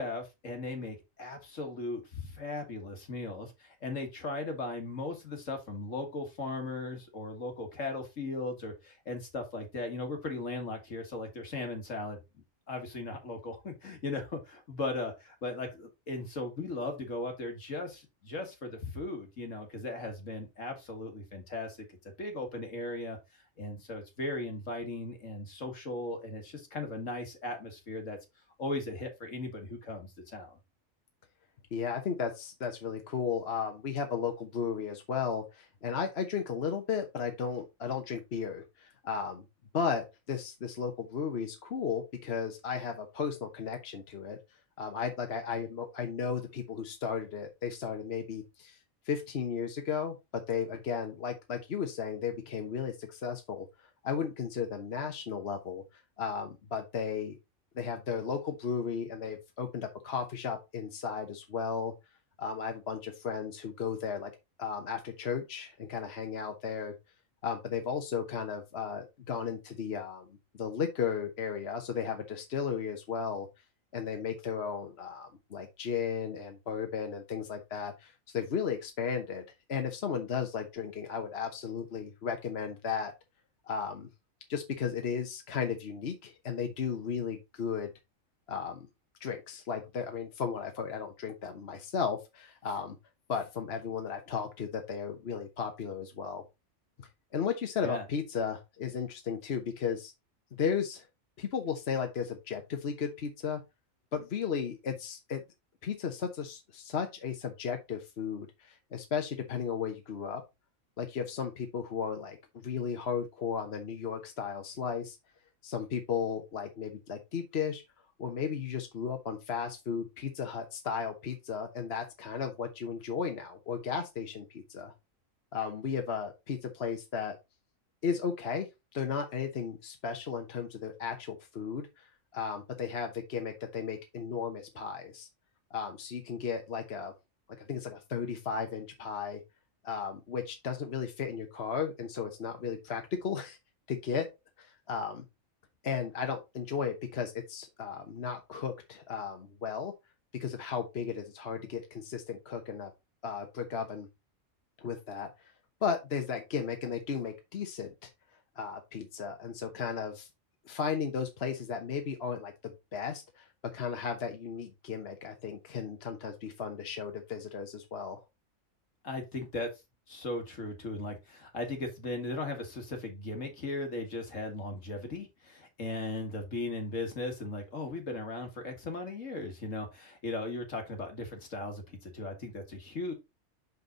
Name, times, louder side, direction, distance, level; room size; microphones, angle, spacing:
voice 1, 0.0-12.2 12.7-21.8 22.0-23.2 23.6-28.2 28.6-30.6 97.8-98.1 169.0-169.7 170.1-183.1, left 2 dB, 70° left, 2.0 m, -37 dB
voice 2, 31.7-39.4 39.7-44.4 44.8-48.8 49.1-57.4 57.7-61.9 62.4-64.3 64.6-66.9 67.4-70.3 70.6-73.5 73.9-83.1 83.6-84.1 84.5-87.9 88.5-88.9 89.2-93.0 93.3-96.4 97.0-100.1 100.5-101.0 101.4-103.6 104.1-105.4 105.8-110.4 111.0-115.2 115.6-117.8 118.2-124.9 125.5-127.4 128.0-128.7 128.9-132.1 132.3-135.3 135.7-137.1 137.6-139.4 139.8-143.6 143.9-144.3 144.6-145.2 145.8-149.9 150.3-152.9 153.2-154.1 154.8-155.5 155.8-158.1 158.6-160.3 160.7-168.2, left 6 dB, 55° left, 1.1 m, -35 dB
6.0 x 5.5 x 3.9 m
omnidirectional pair, 1.4 m